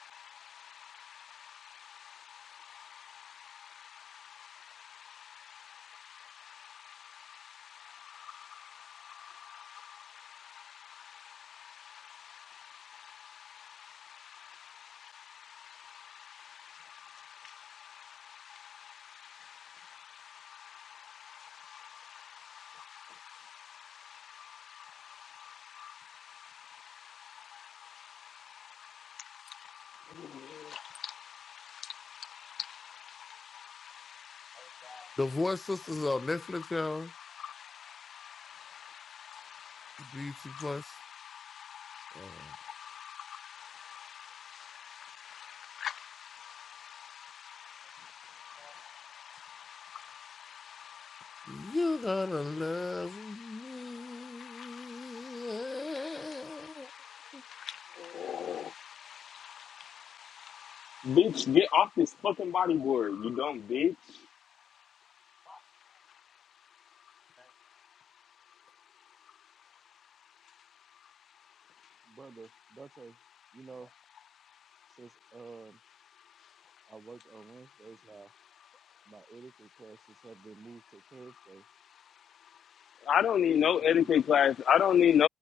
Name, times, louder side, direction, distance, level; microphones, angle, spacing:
voice 1, 30.2-31.1 31.8-32.2 32.6-32.8 33.2-33.3 34.9-35.0 37.4-37.5 38.1-38.4 38.7-38.8 39.3-40.8 41.2-46.1 46.4-47.6 48.4-48.8 49.5-50.2 50.8-51.7 53.2-53.3 54.4-54.9 55.2-55.3 56.5-56.6 57.6-59.6 61.0-63.9 83.1-85.3, left 9 dB, 60° left, 0.4 m, -31 dB
voice 2, 34.6-37.1 40.0-41.0 42.1-42.5 48.6-48.7 51.5-56.9 57.3-57.4 65.5-65.6 67.4-67.5, left 3 dB, 20° left, 0.7 m, -35 dB
voice 3, 72.0-73.2 73.5-73.9 74.9-75.8 76.9-78.3 79.0-81.7 83.5-83.7 84.0-84.4, right 4 dB, 30° right, 6.9 m, -50 dB
cardioid pair, 90°, 0 cm